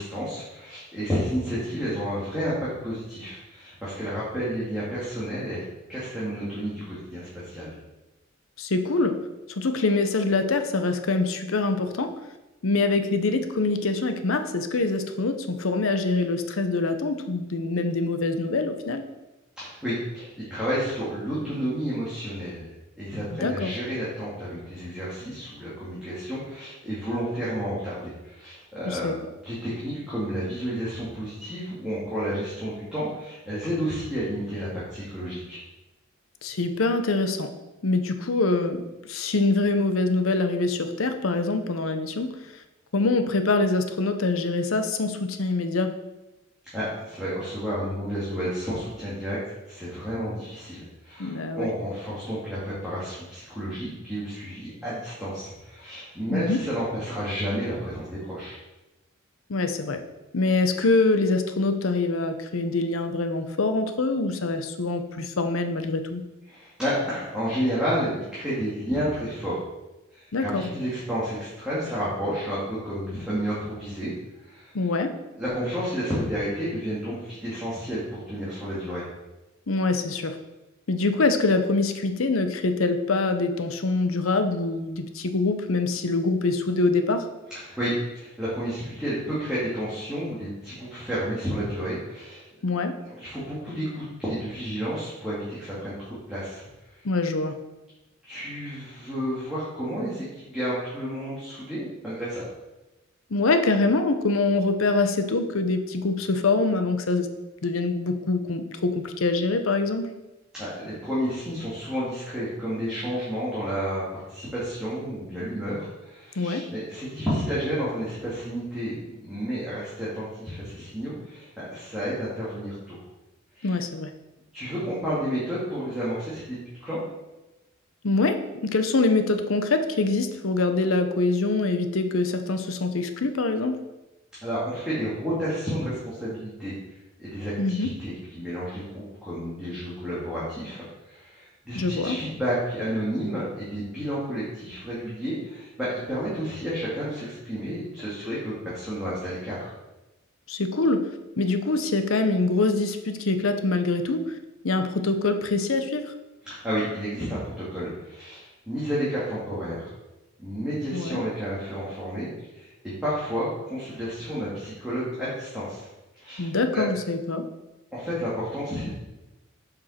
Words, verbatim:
sens, et ces initiatives, elles ont un vrai impact positif, parce qu'elles rappellent les liens personnels et elles cassent la monotonie du quotidien spatial. C'est cool, surtout que les messages de la Terre, ça reste quand même super important. Mais avec les délais de communication avec Mars, est-ce que les astronautes sont formés à gérer le stress de l'attente ou des- même des mauvaises nouvelles au final? Oui, ils travaillent sur l'autonomie émotionnelle et ils apprennent à D'accord. gérer l'attente avec des exercices où la communication est volontairement retardée. Je Heu, savais pas. Des techniques comme la visualisation positive ou encore la gestion du temps, elles aident aussi à limiter l'impact psychologique. C'est hyper intéressant. Mais du coup, euh, si une vraie mauvaise nouvelle arrivait sur Terre, par exemple, pendant la mission, comment on prépare les astronautes à gérer ça sans soutien immédiat? Ah, c'est vrai, recevoir une mauvaise nouvelle sans soutien direct, c'est vraiment difficile. Bah On ouais. renforce donc la préparation psychologique et le suivi à distance, même si ça Mhm. n'emplacera jamais la présence des proches. Ouais, c'est vrai. Mais est-ce que les astronautes arrivent à créer des liens vraiment forts entre eux ou ça reste souvent plus formel malgré tout? Ah, en général, ils créent des liens très forts, car D'accord. vivre des expériences extrêmes, ça rapproche, un peu comme une famille improvisée. Ouais. La confiance et la solidarité deviennent donc vite essentielles pour tenir sur la durée. Ouais, c'est sûr. Mais du coup, est-ce que la promiscuité ne crée-t-elle pas des tensions durables ou des petits groupes, même si le groupe est soudé au départ? Oui, la promiscuité, elle peut créer des tensions ou des petits groupes fermés sur la durée. Ouais, Il faut beaucoup d'écoute et de vigilance pour éviter que ça prenne trop de place. ouais, je vois. Tu veux voir comment les équipes gardent tout le monde soudé malgré ça? Ouais, carrément. Comment on repère assez tôt que des petits groupes se forment avant que ça s- devienne beaucoup com- trop compliqué à gérer, par exemple? Ah, les premiers signes sont souvent discrets, comme des changements dans la participation ou bien l'humeur. Ouais, Mais c'est difficile à gérer dans un espace limité, mais rester attentif à ces signaux, bah, ça aide à intervenir tôt. ouais, c'est vrai. Tu veux qu'on parle des méthodes pour désamorcer ces débuts de clan? Ouais, quelles sont les méthodes concrètes qui existent pour garder la cohésion et éviter que certains se sentent exclus, par exemple? Alors, on fait des rotations de responsabilités et des Mhm. activités qui mélangent les groupes, comme des jeux collaboratifs. Des Je outils de vois. feedback anonymes et des bilans collectifs réguliers, bah, ils permettent aussi à chacun de s'exprimer et de s'assurer que personne ne reste à l'écart. C'est cool. Mais du coup, s'il y a quand même une grosse dispute qui éclate malgré tout, il y a un protocole précis à suivre? Ah oui, il existe un protocole. Mise à l'écart temporaire, médiation Ouais. avec un référent formé et parfois consultation d'un psychologue à distance. Heu, D'accord, je savais pas. En fait, l'important, c'est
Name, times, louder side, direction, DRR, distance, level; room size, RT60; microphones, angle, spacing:
voice 1, 0.0-5.6 5.9-7.7 19.6-22.7 23.0-29.1 29.5-35.6 46.7-49.4 49.7-58.6 66.5-69.6 70.1-74.1 74.5-74.7 75.4-79.0 87.6-92.4 93.1-95.9 96.3-96.6 98.2-102.4 110.5-123.0 123.5-123.7 124.5-127.0 134.4-136.7 137.2-149.7 156.5-159.9 160.4-162.3 162.6-162.7 163.0-165.9 166.1-166.8 167.9-168.9, equal, 5° right, -11 dB, 2.1 m, -31 dB
voice 2, 8.6-9.2 9.5-12.1 12.6-19.0 23.3-23.7 28.9-29.1 36.4-37.5 37.8-42.3 42.9-45.9 51.2-51.7 56.3-56.6 59.5-60.0 60.3-66.2 70.3-70.7 74.7-75.1 79.7-80.4 80.9-87.3 92.6-92.9 97.0-97.5 103.3-107.3 107.6-110.1 116.4-116.7 123.6-124.1 128.0-128.4 128.6-133.8 137.6-137.9 141.7-142.2 150.5-151.1 151.4-154.2 154.6-156.1 160.9-161.2 166.4-167.4, left 3 dB, 75° left, 8 dB, 0.7 m, -24 dB
7.4 x 5.2 x 4.3 m, 1.0 s
head